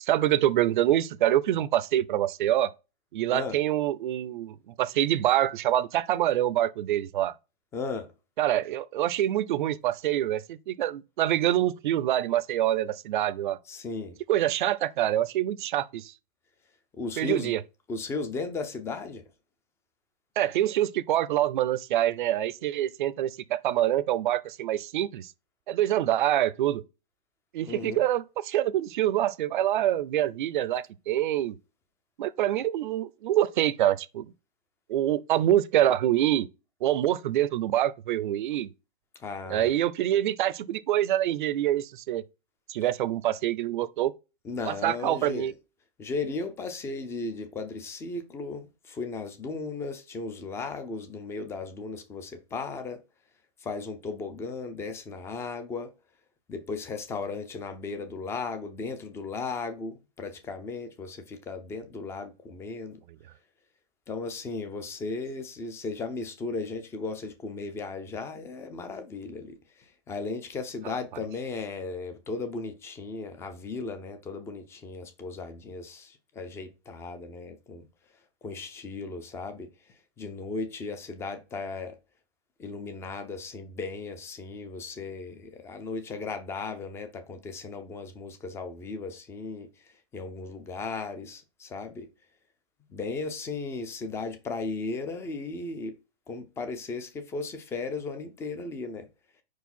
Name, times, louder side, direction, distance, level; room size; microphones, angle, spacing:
voice 1, 0.0-2.7 3.1-7.3 8.4-13.6 14.3-16.1 17.2-17.6 20.4-25.3 25.7-26.8 27.5-31.6 32.2-34.3 34.9-36.5 36.8-38.7 39.5-42.2 42.7-44.1 44.7-45.5, right 12 dB, 55° right, 0.6 m, -26 dB
voice 2, 7.7-8.1 13.7-14.2 16.9-17.5 17.9-19.2 27.7-28.0 39.2-39.7 44.4-45.5 46.0-53.0 53.6-55.9 56.5-63.0 64.1-77.9 78.4-79.7 80.2-81.9 82.6-89.7 90.1-92.1 92.9-96.0 96.3-99.1, left 3 dB, 10° left, 0.5 m, -36 dB
5.0 x 4.7 x 4.2 m
hypercardioid pair, 145°, 30 cm